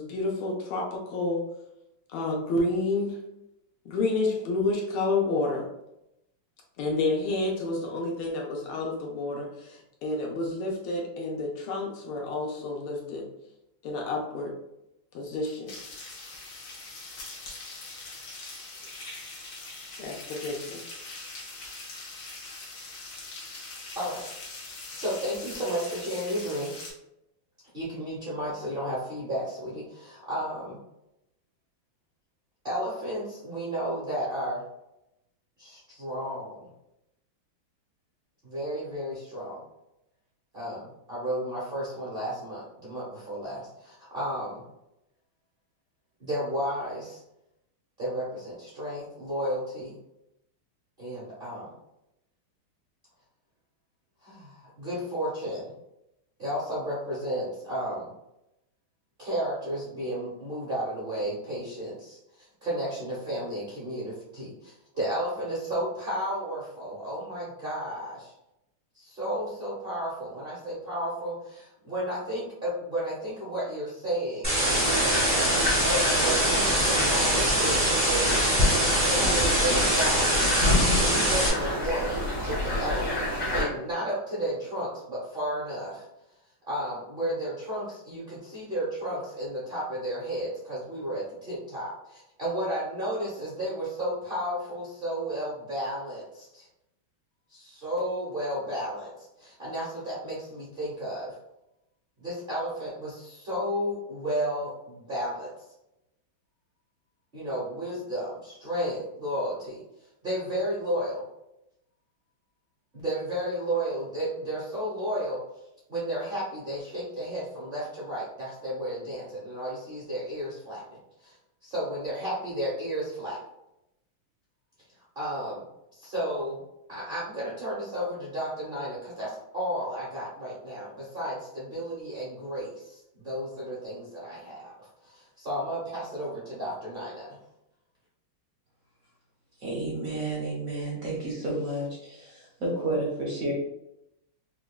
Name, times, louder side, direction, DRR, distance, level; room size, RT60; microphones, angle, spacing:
voice 1, 0.0-1.4 2.1-3.2 3.8-5.6 6.8-13.2 13.8-14.5 15.1-15.7 20.0-20.8, left 2 dB, 85° left, -1 dB, 1.5 m, -29 dB
sound 1, 15.7-26.9, left 3 dB, 65° left, 1.4 m, -42 dB
voice 2, 24.9-26.7 27.7-30.8 32.6-34.6 35.6-36.7 38.4-39.6 40.5-44.6 46.2-47.2 48.0-49.9 51.0-51.7 54.2-55.7 56.4-58.1 59.2-68.3 68.9-74.5 75.7-78.6 79.0-80.5 81.0-83.2 83.5-86.1 86.7-96.7 97.5-101.4 102.2-105.5 107.3-109.8 110.2-111.2 112.9-115.4 115.9-120.8 121.2-121.3 121.6-123.4 125.2-125.6 126.0-126.6 126.9-134.7 135.0-137.2, equal, 80° right, -8 dB, 0.5 m, -33 dB
wn looped, 74.4-81.5, right 1 dB, 15° right, 0.5 m, -24 dB
sound 2, 74.6-83.6, left 1 dB, 25° left, 0.9 m, -28 dB
voice 3, 139.6-143.5, right 2 dB, 60° right, -4 dB, 0.9 m, -31 dB
4.9 x 2.2 x 2.2 m, 0.86 s
omnidirectional pair, 2.3 m